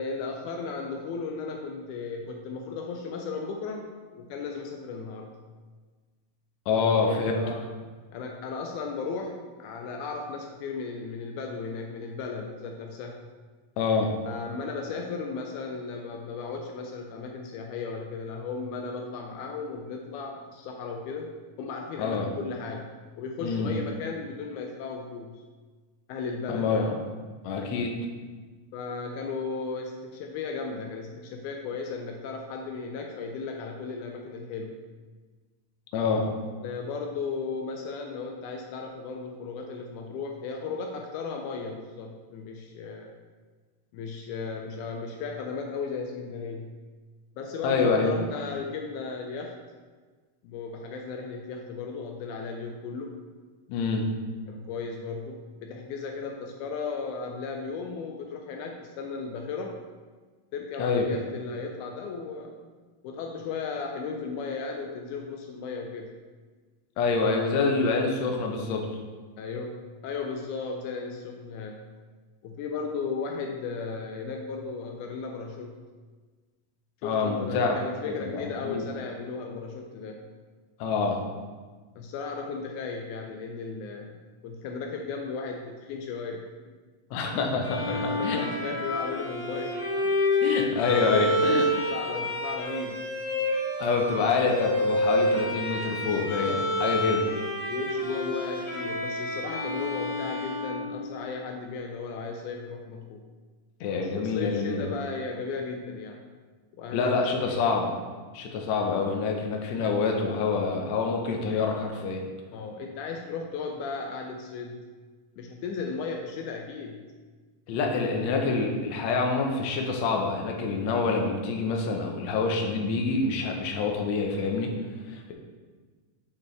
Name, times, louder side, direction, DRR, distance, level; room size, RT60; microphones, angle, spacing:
voice 1, 0.0-5.4 6.8-7.7 8.1-13.2 14.3-21.3 21.6-25.4 26.1-26.9 28.7-34.8 36.6-43.1 43.9-46.7 47.4-49.6 50.4-53.2 54.5-59.8 60.5-62.7 63.0-66.1 67.7-67.9 69.4-71.8 72.4-75.8 77.0-80.2 82.0-84.2 84.4-86.4 87.9-90.1 90.7-91.4 91.7-93.0 96.4-96.7 97.7-103.2 104.1-106.2 106.7-107.6 112.5-114.8 115.4-117.0, left 4 dB, 90° left, 2 dB, 1.7 m, -35 dB
voice 2, 6.7-7.3 13.8-14.1 22.0-22.3 23.4-23.8 26.5-27.0 27.4-27.9 35.9-36.3 47.6-48.1 53.7-54.1 60.8-61.1 67.0-68.9 77.0-77.8 78.1-78.8 80.8-81.2 87.1-88.5 90.4-91.7 93.8-97.2 103.8-104.9 106.9-107.9 108.3-112.2 117.7-124.7 125.1-125.3, left 4 dB, 75° left, 2 dB, 1.6 m, -26 dB
Bowed string instrument, 87.6-101.5, left 1 dB, 55° left, 2.3 m, -29 dB
8.7 x 4.4 x 3.2 m, 1.4 s
omnidirectional pair, 4.1 m